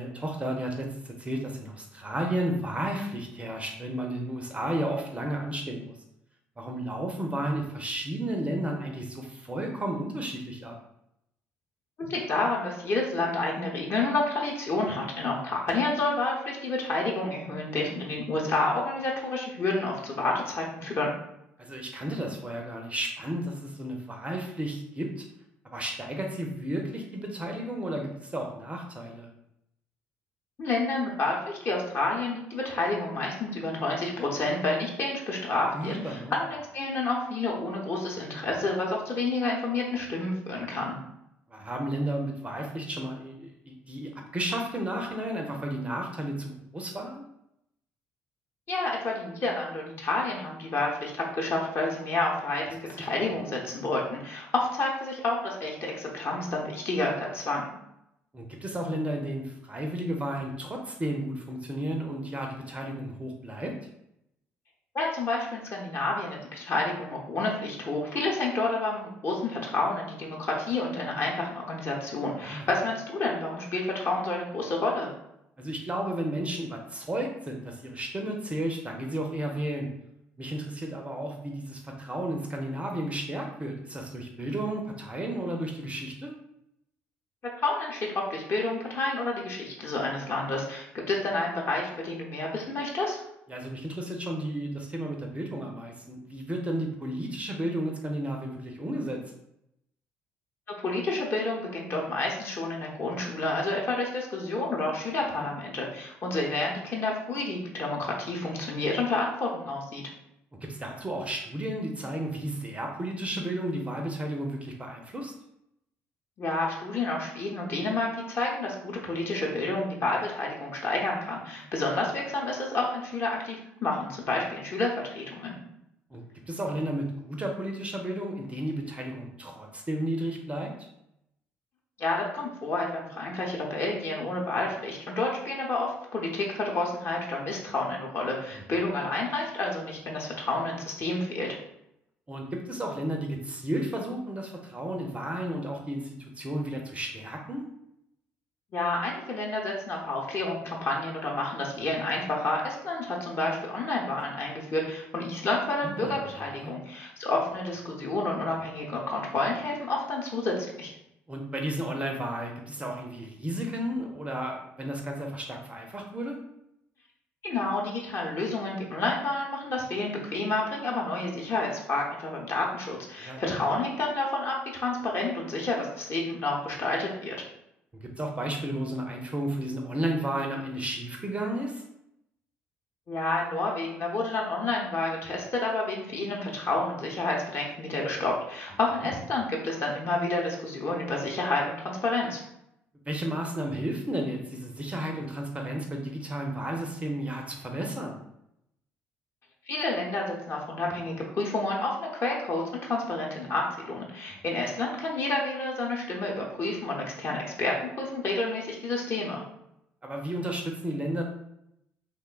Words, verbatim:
Meine Tochter, die hat letztens erzählt, dass in Australien Wahlpflicht herrscht, wenn man in den U S A ja oft lange anstehen muss. Warum laufen Wahlen in verschiedenen Ländern eigentlich so vollkommen unterschiedlich ab? Das liegt daran, dass jedes Land eigene Regeln und auch Traditionen hat. In Australien soll Wahlpflicht die Beteiligung erhöhen, während in den U S A organisatorische Hürden oft zu Wartezeiten führen. Also ich kannte das vorher gar nicht. Spannend, dass es so eine Wahlpflicht gibt. Aber steigert sie wirklich die Beteiligung oder gibt es da auch Nachteile? In Ländern mit Wahlpflicht wie Australien liegt die Beteiligung meistens über neunzig Prozent, weil nicht wenig bestraft wird. Über Allerdings neunzig. wählen dann auch viele ohne großes Interesse, was auch zu weniger informierten Stimmen führen kann. Aber haben Länder mit Wahlpflicht schon mal i- die abgeschafft im Nachhinein, einfach weil die Nachteile zu groß waren? Ja, etwa die Niederlande und Italien haben die Wahlpflicht abgeschafft, weil sie mehr auf Das freiwillige ist ja Beteiligung setzen wollten. Oft zeigte sich auch, dass echte Akzeptanz dann wichtiger ist als Zwang. Und gibt es auch Länder, in denen freiwillige Wahlen trotzdem gut funktionieren und ja, die Beteiligung hoch bleibt? Ja, zum Beispiel in Skandinavien ist die Beteiligung auch ohne Pflicht hoch. Vieles hängt dort aber mit großem Vertrauen in die Demokratie und einer einfachen Organisation. Was Ah. meinst du denn, warum spielt Vertrauen so eine große Rolle? Also ich glaube, wenn Menschen überzeugt sind, dass ihre Stimme zählt, dann gehen sie auch eher wählen. Mich interessiert aber auch, wie dieses Vertrauen in Skandinavien gestärkt wird. Ist das durch Bildung, Parteien oder durch die Geschichte? Vertrauen entsteht oft durch Bildung, Parteien oder die Geschichte so eines Landes. Gibt es denn einen Bereich, über den du mehr wissen möchtest? Ja, also mich interessiert schon die, das Thema mit der Bildung am meisten. Wie wird denn die politische Bildung in Skandinavien wirklich umgesetzt? Eine politische Bildung beginnt dort meistens schon in der Grundschule, also etwa durch Diskussionen oder auch Schülerparlamente. Und so lernen die Kinder früh, wie Demokratie funktioniert und Verantwortung aussieht. Und gibt es dazu auch Studien, die zeigen, wie sehr politische Bildung die Wahlbeteiligung wirklich beeinflusst? Ja, Studien aus Schweden und Dänemark, die zeigen, dass gute politische Bildung die Wahlbeteiligung steigern kann. Besonders wirksam ist es auch, wenn Schüler aktiv mitmachen, zum Beispiel in Schülervertretungen. Und gibt es auch Länder mit guter politischer Bildung, in denen die Beteiligung trotzdem niedrig bleibt? Ja, das kommt vor, etwa in Frankreich oder Belgien ohne Wahlpflicht. Und dort spielen aber oft Politikverdrossenheit oder Misstrauen eine Rolle. Bildung Mhm. allein reicht also nicht, wenn das Vertrauen ins System fehlt. Und gibt es auch Länder, die gezielt versuchen, das Vertrauen in Wahlen und auch die Institutionen wieder zu stärken? Ja, einige Länder setzen auf Aufklärungskampagnen oder machen das Wählen einfacher. Estland hat zum Beispiel Online-Wahlen eingeführt und Island fördert Bürgerbeteiligung. Online-Wahlen. So offene Diskussionen und unabhängige Kontrollen helfen oft dann zusätzlich. Und bei diesen Online-Wahlen gibt es da auch irgendwie Risiken oder wenn das Ganze einfach stark vereinfacht wurde? Genau, digitale Lösungen wie Online-Wahlen machen das Wählen bequemer, bringen aber neue Sicherheitsfragen, etwa beim Datenschutz. Ja, klar. Vertrauen hängt dann davon ab, wie transparent und sicher das System auch gestaltet wird. Und gibt es auch Beispiele, wo so eine Einführung von diesen Online-Wahlen am Ende schiefgegangen ist? Ja, in Norwegen, da wurde dann Online-Wahl getestet, aber wegen fehlendem Vertrauen und Sicherheitsbedenken wieder gestoppt. Auch in Estland gibt es dann immer wieder Diskussionen über Sicherheit und Transparenz. Welche Maßnahmen helfen denn jetzt, diese Sicherheit und Transparenz bei digitalen Wahlsystemen ja zu verbessern? Viele Länder setzen auf unabhängige Prüfungen, offene Quellcodes und transparente Nachzählungen. In Estland kann jeder Wähler seine Stimme überprüfen und externe Experten prüfen regelmäßig die Systeme. Aber wie unterstützen die Länder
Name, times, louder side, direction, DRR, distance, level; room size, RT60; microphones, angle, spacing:
voice 1, 0.0-5.9 6.6-10.7 21.6-25.2 25.6-29.3 35.7-36.3 41.5-47.2 53.0-53.1 58.3-63.8 72.4-72.7 75.6-79.9 80.4-86.3 93.5-99.2 105.4-105.5 110.6-115.3 126.1-130.7 138.5-138.6 142.3-147.6 155.8-156.8 161.3-166.4 173.2-173.5 178.0-181.8 189.0-189.1 193.1-198.2 204.3-204.4 210.0-211.2, right 1 dB, 20° right, 2 dB, 0.5 m, -33 dB
voice 2, 12.1-21.1 30.6-41.0 48.7-57.7 64.9-75.1 87.6-93.2 100.8-110.0 116.4-125.6 132.0-141.6 148.7-160.9 167.4-177.5 183.1-192.4 199.7-209.4, left 2 dB, 40° left, -1 dB, 0.6 m, -30 dB
3.1 x 2.1 x 2.2 m, 0.79 s
figure-of-eight pair, 50°, 6 cm